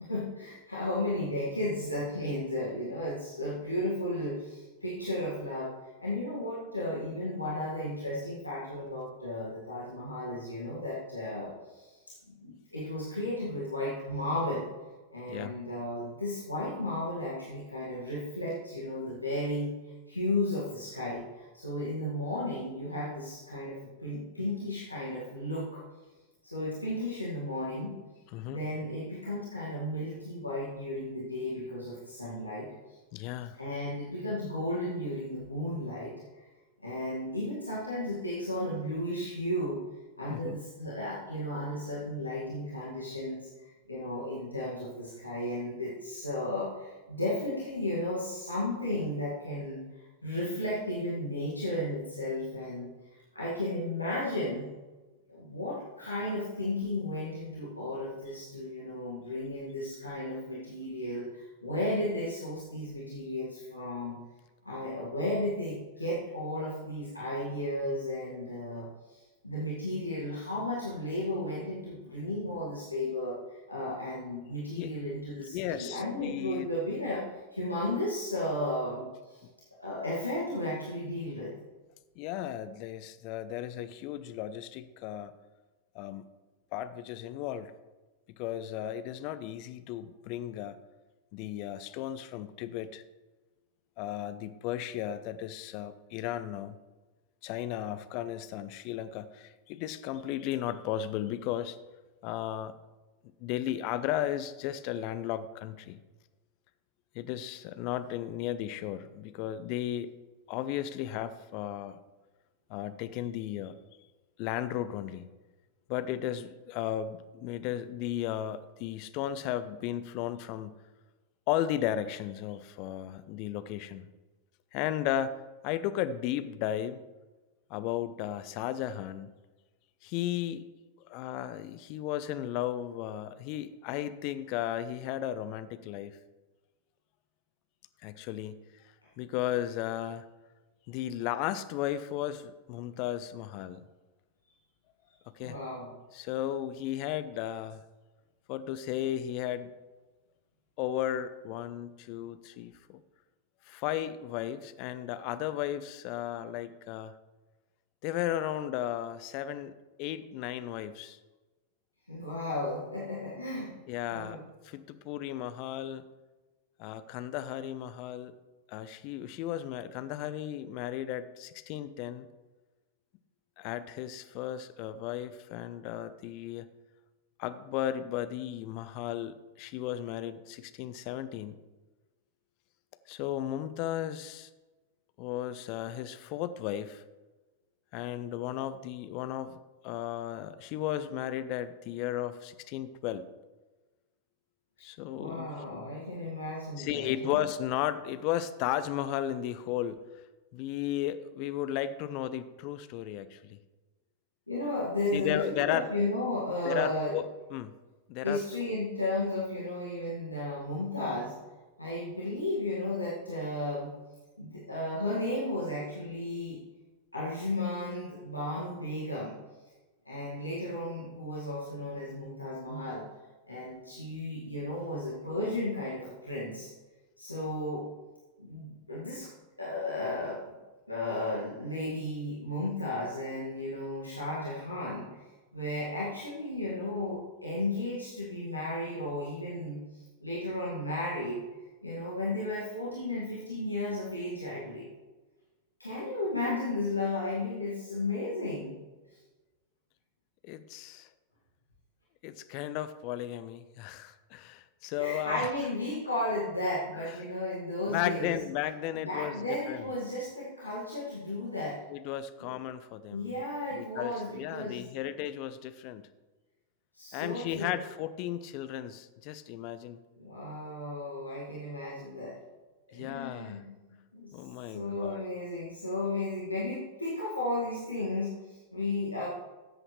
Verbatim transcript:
How many decades that means? Uh, you know, it's a beautiful picture of love. And you know what? Uh, even one other interesting factor about uh, the Taj Mahal is, you know, that uh, it was created with white marble. Yeah. And uh, this white marble actually kind of reflects, you know, the varying hues of the sky. So in the morning, you have this kind of a pin- pinkish kind of look. So it's pinkish in the morning, Hmm. then it becomes kind of milky white during the day because of the sunlight, Yeah. and it becomes golden during the moonlight, and even sometimes it takes on a bluish hue under Hmm. this uh, you know under certain lighting conditions, you know in terms of the sky. And it's uh, definitely, you know something that can reflect even nature in itself. And I can imagine what kind of thinking went into all of this to, you know bring in this kind of material. Where did they source these materials from? I, where did they get all of these ideas and uh, the material? How much of labor went into bringing all this labor uh, and Ye- material into the city? I Yes. mean, it would have been a humongous uh, uh, affair to actually deal with. Yeah, there's the, there is a huge logistic uh, um, part which is involved because uh, it is not easy to bring uh, the uh, stones from Tibet, uh, the Persia, that is uh, Iran now, China, Afghanistan, Sri Lanka. It is completely not possible because uh, Delhi, Agra is just a landlocked country. It is not in, near the shore because they obviously have uh, uh, taken the uh, land route only. But it is uh, it is the uh, the stones have been flown from all the directions of uh, the location. And uh, I took a deep dive about uh, Shah Jahan. He uh, he was in love. Uh, he I think uh, he had a romantic life actually, because uh, the last wife was Mumtaz Mahal. Okay, Wow. so he had, uh, for to say, he had over one, two, three, four, five wives, and uh, other wives uh, like uh, they were around uh, seven, eight, nine wives. Wow. Yeah, Fitpuri Mahal, uh, Kandahari Mahal. Uh, she she was mar- Kandahari married at sixteen ten at his first uh, wife, and uh, the Akbar Badi Mahal, she was married sixteen seventeen. So Mumtaz was uh, his fourth wife, and one of the one of uh, she was married at the year of sixteen twelve. So Wow, I can imagine see, that. it was not, it was Taj Mahal in the whole. We we would like to know the true story actually. You know, See, there's a there little there bit of, you are know, there are uh, four, mm, there are history in terms of, you know, even uh, Mumtaz. I believe, you know, that um th- uh, her name was actually Arjumand Banu Begum, and later on, who was also known as Mumtaz Mahal. And she, you know, was a Persian kind of a prince. So this uh, uh, lady Mumtaz and, you know Shah Jahan were actually, you know engaged to be married, or even later on married, you know when they were fourteen and fifteen years of age, I believe. Can you imagine this love? I mean, it's amazing. it's it's kind of polygamy. So uh, I mean, we call it that, but you know, in those back then days, back then it back was then it different. was just the culture to do that. It was common for them. Yeah, it The was culture, yeah, the because heritage was different. And so she had true. fourteen children. Just imagine. Wow, I can imagine that. Yeah. Oh my So God. amazing, so amazing. When you think of all these things, we uh,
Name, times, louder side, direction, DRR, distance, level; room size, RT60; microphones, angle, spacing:
voice 1, 0.0-5.7 6.0-14.7 15.1-19.8 20.1-25.8 26.4-27.9 28.5-33.0 33.6-36.4 36.8-39.8 40.2-52.9 53.3-54.7 55.3-64.2 64.6-79.4 79.8-81.5 145.4-145.9 162.1-163.7 164.1-164.4 195.2-197.4 204.5-207.2 208.2-211.3 211.8-213.9 214.4-216.6 217.1-219.3 220.1-223.0 223.5-226.7 227.2-227.8 228.4-229.3 229.6-230.4 230.9-235.2 235.5-241.4 241.8-244.9 245.8-248.8 249.1-249.2 255.0-258.4 258.9-261.8 262.4-262.5 263.1-264.8 266.9-267.8 270.2-272.4 272.9-273.7 274.1-274.3 274.7-279.3, left 1 dB, 85° left, -7 dB, 1.8 m, -34 dB
voice 2, 33.1-33.6 40.3-40.6 74.8-74.9 75.5-76.7 82.2-85.3 85.9-86.2 86.7-87.7 88.4-90.8 91.3-93.0 94.0-96.8 97.4-101.8 102.2-102.7 103.4-106.0 107.1-110.1 110.5-112.0 112.7-113.8 114.4-115.3 115.9-120.8 121.5-124.0 124.7-127.0 127.7-129.3 130.0-130.6 131.1-136.2 138.0-138.6 139.2-140.2 140.9-143.8 145.3-145.6 146.1-147.8 148.5-149.7 150.8-153.0 153.7-157.1 158.0-159.7 160.0-161.2 163.9-164.4 164.6-166.0 166.8-168.3 168.7-172.3 173.6-176.7 177.4-181.6 183.1-184.5 185.2-187.0 187.9-193.2 194.8-195.5 196.8-200.0 200.5-203.6 205.1-205.9 206.6-207.7 208.1-208.4 250.4-251.1 252.2-255.5 257.9-259.8 261.9-263.4 263.7-266.1 267.1-270.0 272.9-273.6 274.3-275.2, left 12 dB, 45° left, 13 dB, 0.6 m, -35 dB
14.0 x 7.8 x 3.1 m, 1.2 s
figure-of-eight pair, 90°, 0 cm